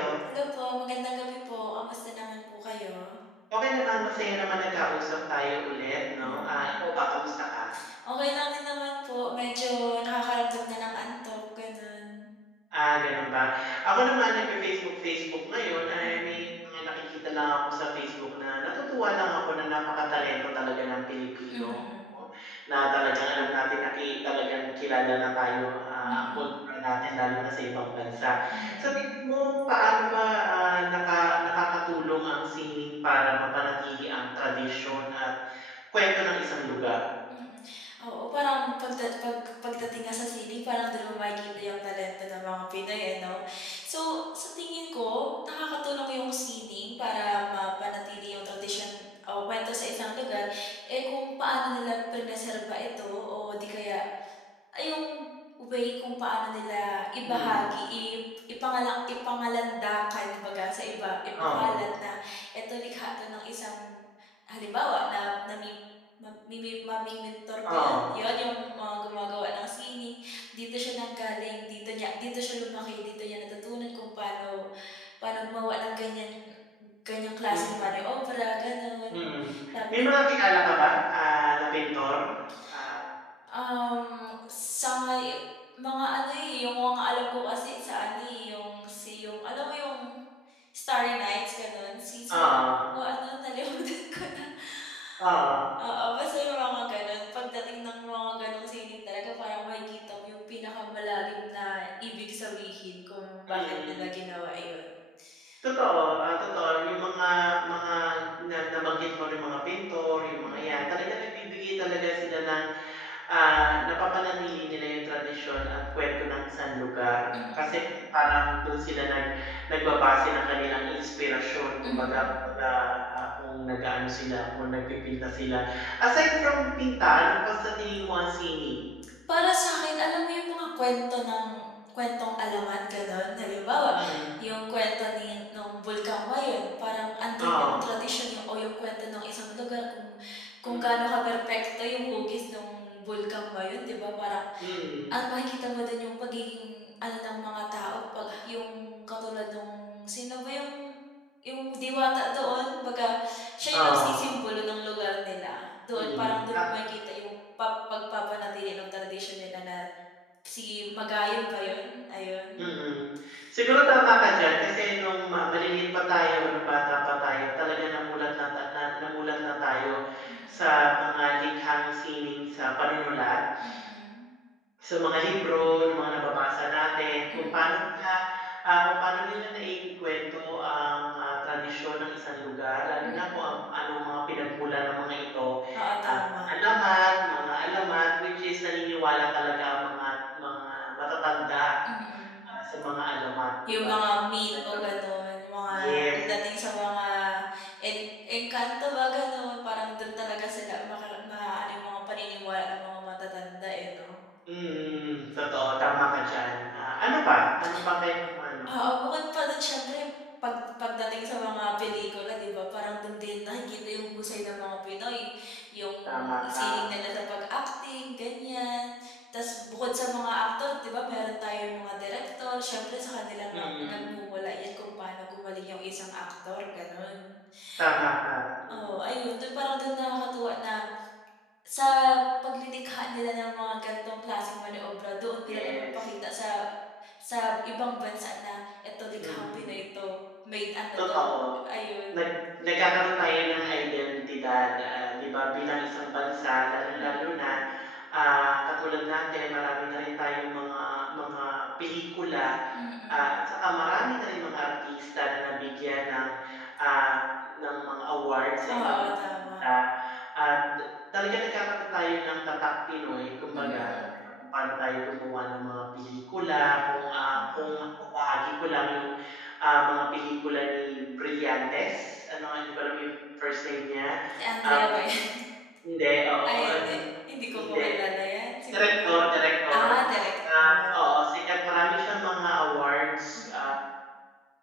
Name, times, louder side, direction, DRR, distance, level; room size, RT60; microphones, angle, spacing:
voice 1, 0.2-3.2 6.2-6.8 7.7-12.3 16.0-16.6 21.5-22.1 26.0-26.5 28.5-29.1 37.3-54.4 54.7-55.3 55.6-58.2 58.6-58.9 59.2-65.8 66.2-76.5 76.8-80.0 82.5-82.9 83.5-85.4 85.8-90.2 90.5-92.6 92.9-95.4 95.8-104.8 105.2-105.6 110.4-111.1 117.3-117.9 121.8-122.5 129.3-131.7 131.9-144.8 145.1-150.9 151.4-157.3 157.6-159.9 160.4-162.7 163.3-163.6 170.3-170.6 173.6-174.3 177.3-177.7 183.0-183.6 185.7-186.5 191.9-192.5 193.7-204.2 207.7-207.9 208.7-210.1 210.4-227.8 228.7-231.1 231.6-236.7 237.0-240.2 240.4-241.3 241.7-242.2 247.0-247.6 252.7-253.3 258.7-259.7 263.5-264.2 267.3-267.9 274.4-275.5 276.4-277.0 277.3-279.2 279.7-280.3 280.6-280.9 283.4-283.7, left 2 dB, 75° left, -3 dB, 0.6 m, -33 dB
voice 2, 3.5-7.7 12.7-21.8 22.1-28.9 29.2-37.1 57.3-57.6 61.3-61.8 67.6-68.1 77.5-77.6 79.1-83.0 92.3-92.9 95.2-95.7 103.5-104.0 105.6-128.8 133.9-134.2 137.4-137.8 140.7-140.8 144.6-145.1 153.7-154.2 156.0-156.6 162.6-173.9 174.8-186.2 186.5-191.8 192.1-193.5 193.8-193.9 194.5-194.6 195.7-196.1 204.5-208.7 216.0-216.9 223.5-224.0 227.8-228.9 235.5-235.9 239.2-239.5 241.0-241.6 242.1-242.2 242.6-259.1 259.6-260.6 261.1-263.9 264.2-274.8 275.8-277.0 277.5-278.0 278.7-283.7, equal, 85° right, -6 dB, 0.9 m, -28 dB
sound 1, 113.5-114.0 115.5-116.5 118.3-129.6, left 3 dB, 25° right, 0.7 m, -44 dB
3.4 x 2.2 x 2.4 m, 1.4 s
cardioid pair, 95°, 0 cm